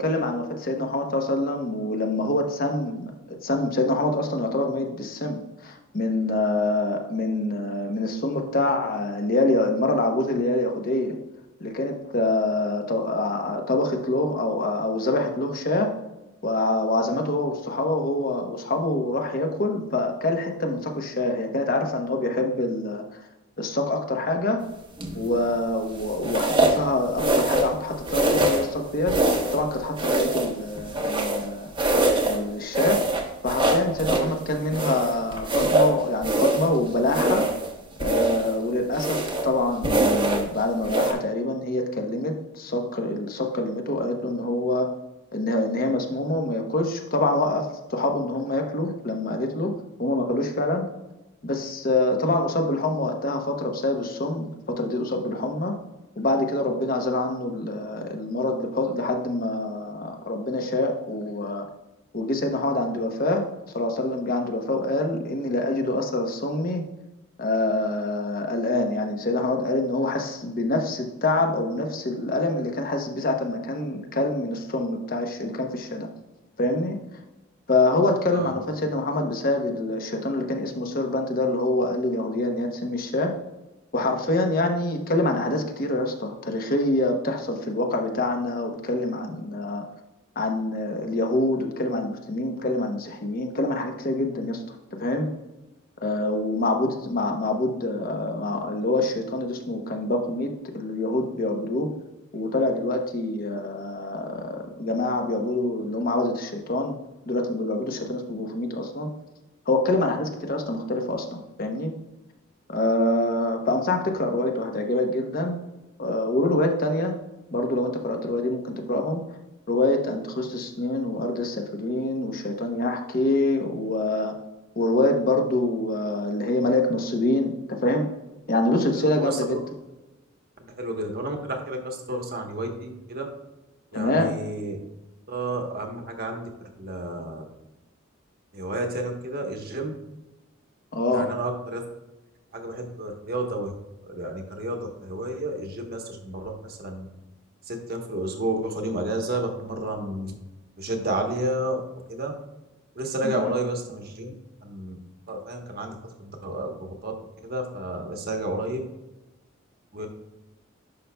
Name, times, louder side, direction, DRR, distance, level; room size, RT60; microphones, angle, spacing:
voice 1, 0.0-11.2 11.6-15.9 16.4-23.2 23.6-24.6 25.1-29.2 29.5-31.7 32.3-33.0 33.4-37.5 38.0-44.9 45.3-49.7 50.0-50.9 51.4-55.7 56.2-61.7 62.1-63.4 63.7-66.8 67.4-76.1 76.6-77.0 77.7-83.3 83.9-89.8 90.4-94.6 95.0-95.3 96.0-101.9 102.3-107.0 107.3-109.1 109.7-111.9 112.7-115.6 116.0-117.2 117.5-119.2 119.7-124.4 124.8-128.1 128.5-129.6 133.9-134.4 140.9-141.3 153.2-153.4, left 2 dB, 45° left, 4 dB, 0.9 m, -25 dB
sound 1, 25.0-25.3 26.2-26.8 27.2-27.8 28.1-28.7 29.1-29.6 30.0-31.5 31.8-32.4 32.7-34.3 34.7-36.7 37.1-37.7 38.0-38.5 38.9-39.5 39.8-40.5 40.8-41.1, right 1 dB, 25° right, 0.9 m, -23 dB
voice 2, 129.0-129.6 130.8-133.3 133.9-134.8 135.3-137.4 138.5-139.9 141.1-141.8 142.5-143.7 144.0-147.1 147.7-150.4 150.8-151.8 152.1-152.3 152.9-154.3 154.6-155.0 155.3-157.1 157.4-158.8 159.9-160.1, right 1 dB, 50° right, 3 dB, 1.2 m, -31 dB
10.5 x 5.5 x 2.3 m, 0.97 s
head